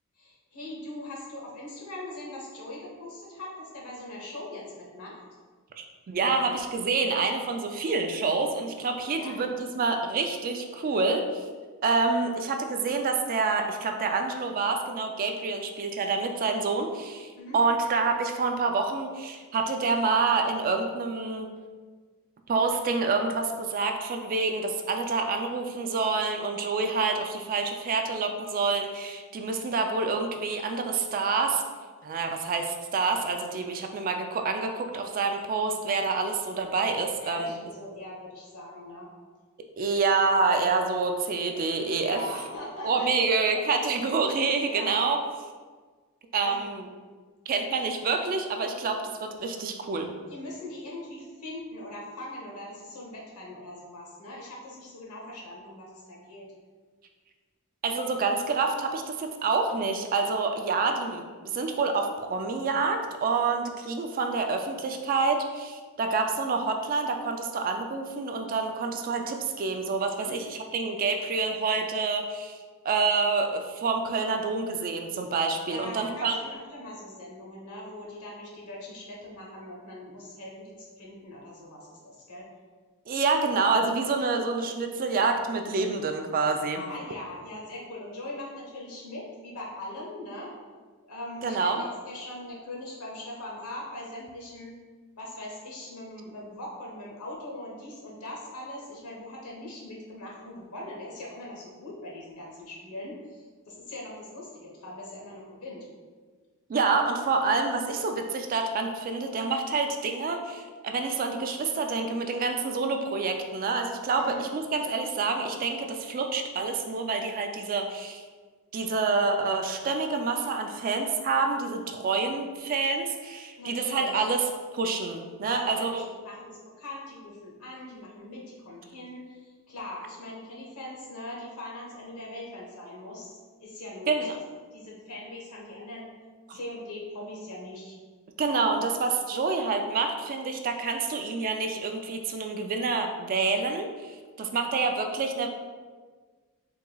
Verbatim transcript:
Hey, du, hast du auf Instagram gesehen, was Joey gepostet hat, dass der bei so einer Show jetzt mitmacht? Ja, habe ich gesehen, eine von so vielen Shows und ich glaube hier, die Ja. wird diesmal richtig cool. Ähm, ich hatte gesehen, dass der, ich glaube, der Angelo war es, genau, Gabriel spielt ja damit, sein Sohn. Mhm. Und da habe ich vor ein paar Wochen, hatte der mal in irgendeinem Posting irgendwas gesagt von wegen, dass alle da anrufen sollen und Joey halt auf die falsche Fährte locken sollen. Die müssen da wohl irgendwie andere Stars, naja, was heißt Stars? Also die, ich habe mir mal gegu- angeguckt auf seinem Post, wer da alles so dabei ist. Ähm, So eher, würde ich sagen, ne? eher, eher so C, D, E, Ja. F, formige Kategorie, genau. Ähm, kennt man nicht wirklich, aber ich glaube, das wird richtig cool. Die müssen die irgendwie finden oder fangen oder das ist so ein Wettrennen oder sowas, ne? Ich habe das nicht so genau verstanden, um was es da geht. Also so ganz gerafft habe ich das jetzt auch nicht. Also ja, die sind wohl auf Promi-Jagd und kriegen von der Öffentlichkeit, da gab es so eine Hotline, da konntest du anrufen und dann konntest du halt Tipps geben. So, was weiß ich, ich habe den Gabriel heute äh, vorm Kölner Dom gesehen zum Beispiel. Und Ja, da dann gab es schon öfter mal so Sendungen, ne, wo die dann durch die deutschen Städte machen und man muss helfen, die zu finden oder sowas ist das, gell? ja, genau, also wie so eine, so eine Schnitzeljagd mit Lebenden quasi. Ah ja, ja, sehr cool. Und Joey macht natürlich mit, wie bei allem, ne? Ähm, ich meine, jetzt ist Genau. er schon der König beim Stefan Raab, bei sämtlichen, was weiß ich, mit, dem- mit dem Wok und mit dem Auto und dies und das alles. Ich meine, wo hat er nicht mitgemacht und gewonnen? Der ist ja auch immer noch so gut bei diesen ganzen Spielen. Das ist ja noch das Lustige dran, dass er immer noch gewinnt. Ja, und vor allem, was ich so witzig daran finde, der macht halt Dinge, wenn ich so an die Geschwister denke, mit den ganzen Soloprojekten, ne? Also ich glaube, ich muss ganz ehrlich sagen, ich denke, das flutscht alles nur, weil die halt diese, diese äh, stämmige Masse an Fans haben, diese treuen Fans, die das halt Natürlich. alles pushen, ne? Also Natürlich, die machen es bekannt, die rufen an, die machen mit, die kommen hin. Klar, ich meine, Kelly-Fans, ne, die fahren ans Ende der Welt, wenn es sein muss. Ist ja logisch. Diese, genau. diese Fanbase haben die anderen C und D-Promis ja nicht. Genau, und das, was Joey halt macht, finde ich, da kannst du ihn ja nicht irgendwie zu einem Gewinner wählen. Das macht er ja wirklich, ne,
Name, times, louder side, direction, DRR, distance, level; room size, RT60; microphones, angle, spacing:
voice 1, 0.2-5.2 9.1-9.4 17.4-17.6 35.4-35.5 37.2-39.1 42.0-43.3 43.5-43.8 44.6-45.0 46.4-46.7 47.8-47.9 50.3-56.5 70.2-70.4 75.7-82.5 86.7-90.5 91.0-94.7 95.2-105.9 114.2-114.4 123.6-124.3 125.5-134.3 134.7-136.1 136.5-137.9, left 1 dB, 75° left, -3 dB, 1.1 m, -41 dB
voice 2, 5.8-11.5 11.8-21.5 22.5-31.6 32.0-37.6 39.8-42.2 42.8-45.2 46.3-46.8 47.5-50.1 57.8-72.6 72.8-76.4 83.1-86.8 91.4-91.8 106.7-118.2 118.7-124.4 124.7-126.0 134.1-134.4 136.5-136.6 138.4-145.5, right 4 dB, 40° right, 4 dB, 0.3 m, -27 dB
4.5 x 3.6 x 2.3 m, 1.5 s
head